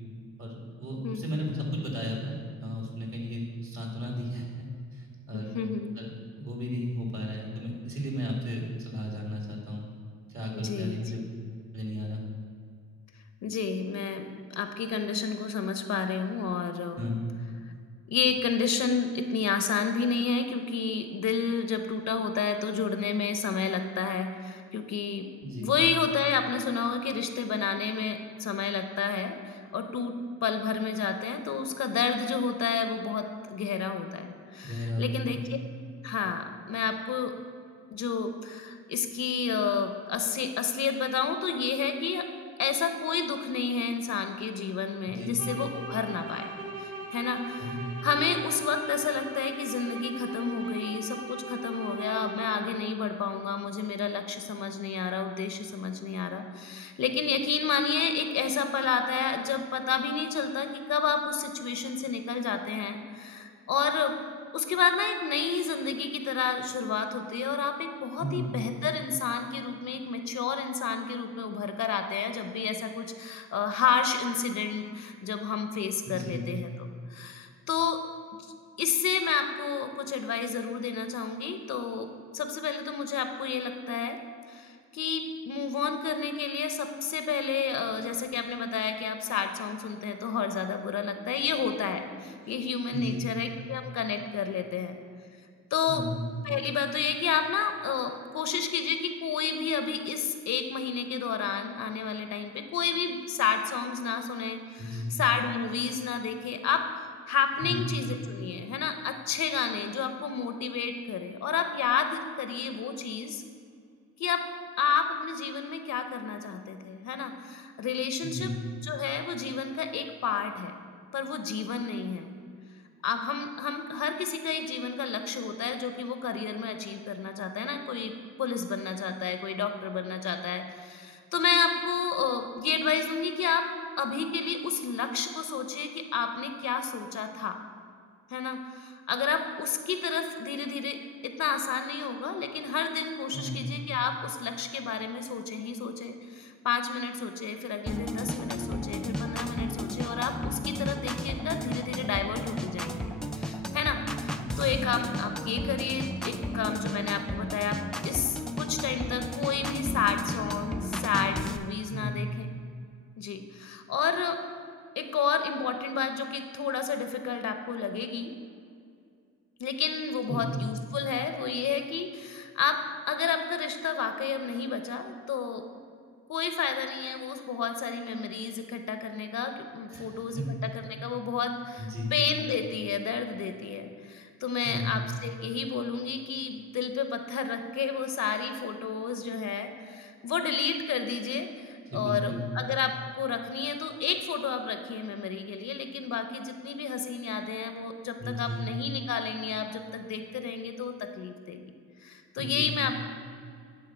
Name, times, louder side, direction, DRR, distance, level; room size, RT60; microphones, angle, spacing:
voice 1, 0.4-2.3 2.6-5.5 6.0-6.1 6.3-9.8 10.3-11.2 11.7-12.2 17.0-17.2 25.4-25.7 34.6-35.4 45.1-45.3 47.6-47.8 68.2-68.4 76.0-76.4 92.4-92.5 92.9-93.2 95.9-96.2 104.8-105.2 107.6-107.8 118.2-118.5 143.3-143.6 154.4-154.6 161.9-162.1 170.3-170.6 179.9-180.4 181.8-182.1 184.6-184.9 191.9-192.4 198.2-198.7 202.4-202.7, left 1 dB, 45° right, -1 dB, 2.3 m, -34 dB
voice 2, 1.0-1.5 5.3-5.9 10.5-11.0 13.4-14.2 14.6-17.0 18.1-25.3 25.6-30.2 30.4-35.6 36.0-37.3 37.9-42.3 42.6-46.5 46.8-47.7 48.0-64.1 64.5-78.0 78.4-78.5 78.8-82.1 82.3-84.2 84.5-94.9 95.7-96.0 96.4-113.4 114.2-114.4 114.8-118.5 118.8-120.7 121.1-122.3 123.0-133.6 134.0-137.6 138.3-141.0 141.2-157.8 158.0-162.5 163.2-164.4 165.0-168.3 169.6-172.8 173.1-175.6 176.3-201.6 202.0-203.0, left 7 dB, 65° left, 7 dB, 0.7 m, -30 dB
sound 1, 45.3-52.9, right 2 dB, 85° right, 1.7 m, -39 dB
sound 2, 147.9-161.6, left 1 dB, ahead, 0.4 m, -34 dB
11.0 x 3.7 x 6.2 m, 2.2 s
cardioid pair, 90°, 30 cm